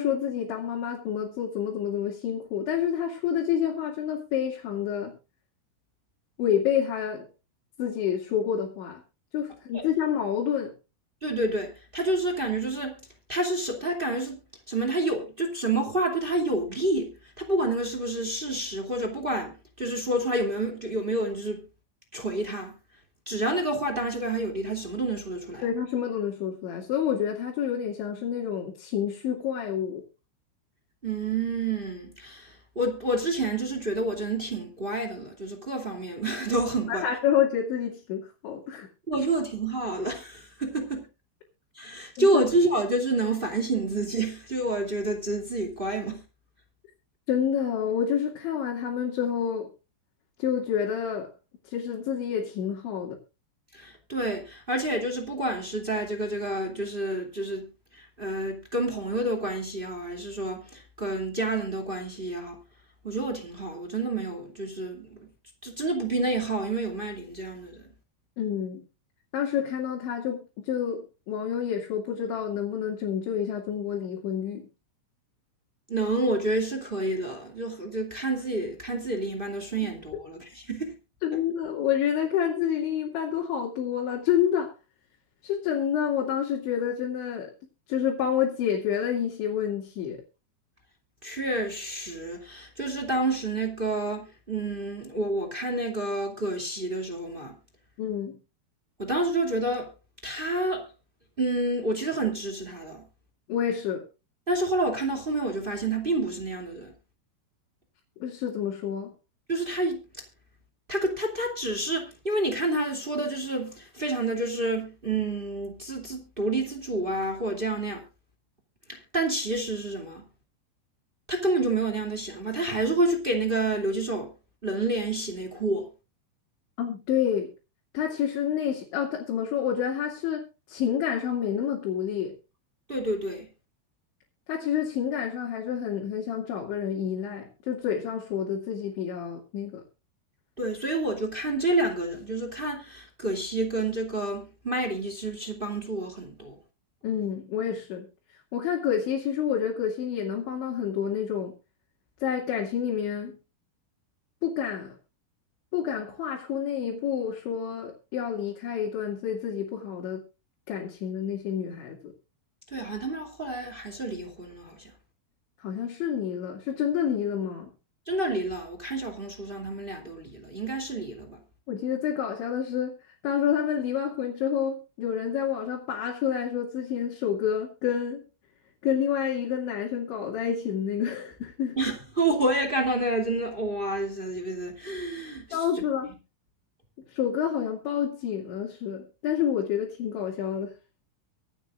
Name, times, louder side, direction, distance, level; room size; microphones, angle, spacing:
voice 1, 0.0-5.2 6.4-7.3 7.8-9.0 9.3-10.7 25.6-30.0 36.9-38.9 42.2-42.3 47.3-49.7 50.4-51.3 51.7-53.2 68.4-68.9 69.3-74.7 81.2-84.7 85.4-87.5 87.9-90.2 98.0-98.4 103.5-104.0 108.2-109.1 126.8-127.5 127.9-132.3 134.5-139.8 147.0-148.1 148.5-151.5 152.2-153.4 154.4-154.9 155.7-160.2 160.7-162.1 165.6-167.7 171.7-172.9 173.2-178.2 178.8-181.8 185.5-186.1 187.1-190.7, left 9 dB, 70° left, 4.7 m, -28 dB
voice 2, 11.2-13.0 13.3-14.4 14.7-17.1 17.4-21.6 22.1-22.7 23.2-25.7 31.0-37.0 39.1-41.0 41.7-46.2 53.7-57.7 57.9-62.6 63.0-65.3 65.6-67.9 75.9-80.9 91.2-97.5 99.0-99.9 100.2-100.9 101.4-103.0 104.5-106.9 109.5-110.0 110.9-118.0 118.9-120.2 121.3-124.3 124.6-125.9 132.9-133.5 140.6-146.6 162.7-164.9 168.0-171.4 181.7-185.8, right 2 dB, 20° right, 1.3 m, -29 dB
24.5 x 9.1 x 2.5 m
omnidirectional pair, 5.5 m